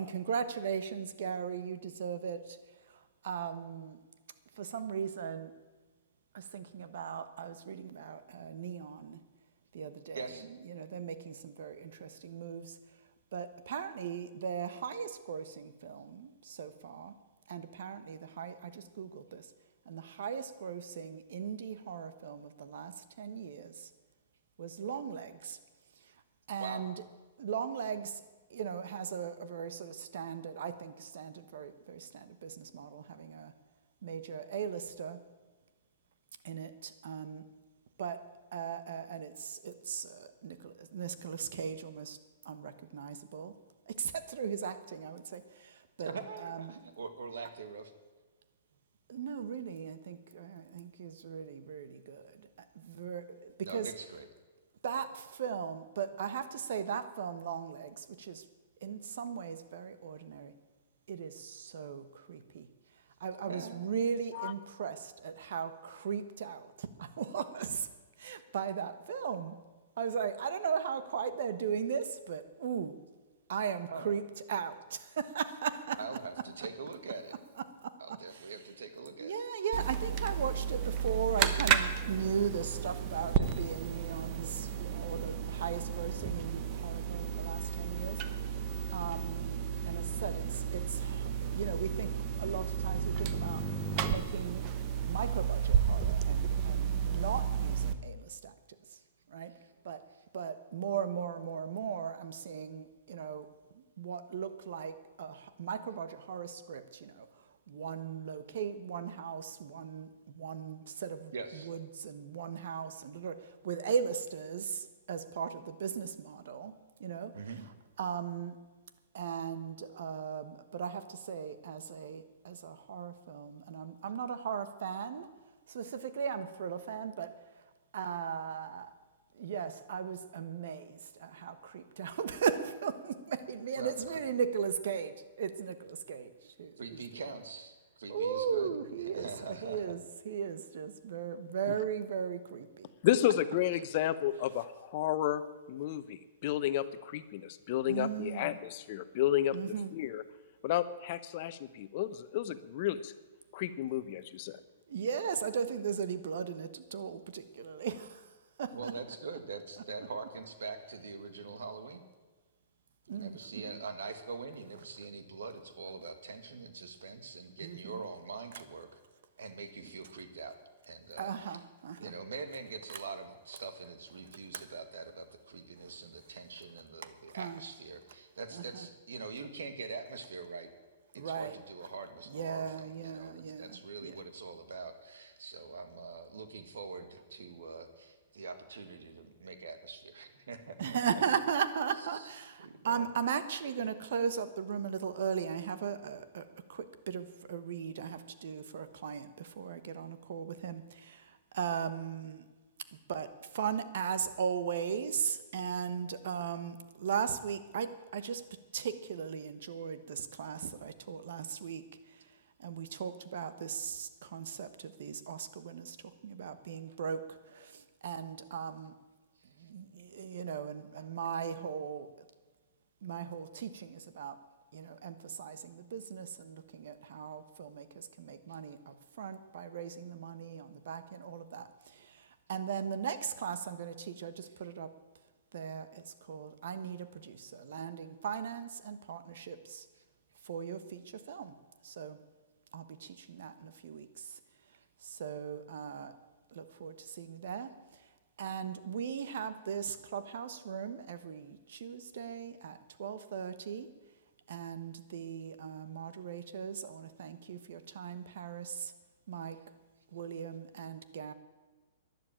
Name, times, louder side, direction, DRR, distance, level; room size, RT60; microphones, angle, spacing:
voice 1, 0.0-2.6 3.2-4.0 4.6-5.5 6.3-9.2 9.7-10.4 10.7-12.8 13.3-17.1 17.5-19.5 19.9-23.9 24.6-25.6 26.5-27.0 27.4-28.2 28.5-33.5 34.0-35.2 36.4-37.4 38.0-38.2 38.5-42.2 42.4-43.5 43.9-46.1 46.4-46.7 49.1-52.5 52.7-53.9 54.8-58.4 58.8-60.5 61.1-62.7 63.2-67.9 68.2-69.6 70.0-72.9 73.5-74.2 74.5-76.0 77.8-78.2 79.2-88.2 88.9-93.6 94.1-94.6 95.1-98.5 99.3-99.5 99.8-100.0 100.3-103.5 103.7-107.3 107.7-116.7 117.0-117.3 118.0-118.6 119.1-125.3 125.7-127.3 127.9-128.9 129.3-137.0 138.1-142.9 147.9-148.6 149.5-149.9 154.9-158.2 158.6-158.9 163.1-163.8 167.6-168.1 171.2-172.1 174.5-174.6 177.0-177.1 177.4-177.6 178.5-178.9 181.2-181.6 182.3-184.1 190.8-202.4 203.1-208.4 208.7-211.8 212.6-216.0 216.2-218.9 219.6-222.1 223.0-224.4 224.7-234.9 235.5-239.8 240.4-241.5 241.8-242.2 242.7-244.4 245.0-246.1 246.5-247.7 248.4-253.9 254.5-258.9 259.3-259.6 260.1-261.3, right 7 dB, 70° right, 12 dB, 1.2 m, -38 dB
voice 2, 10.1-10.5 26.6-26.8 46.1-47.9 53.6-54.3 63.4-63.8 73.9-74.1 76.0-77.3 78.0-79.4 111.3-111.7 117.3-117.7 133.8-134.2 136.8-140.0 143.7-143.8 158.7-162.0 163.1-169.0 169.4-170.6 170.9-171.6 172.0-180.7 181.1-191.2 192.1-193.0 219.4-219.7 228.5-228.6, right 4 dB, 85° right, 9 dB, 1.8 m, -43 dB
TV - Turned on and off, 79.7-97.9, right 8 dB, 35° right, 1.1 m, -32 dB
voice 3, 143.0-145.4 145.7-149.6 149.9-150.2 150.6-153.1 153.5-154.6, left 12 dB, 50° left, 13 dB, 0.9 m, -31 dB
12.0 x 10.5 x 9.0 m, 1.3 s
hypercardioid pair, 145°, 0 cm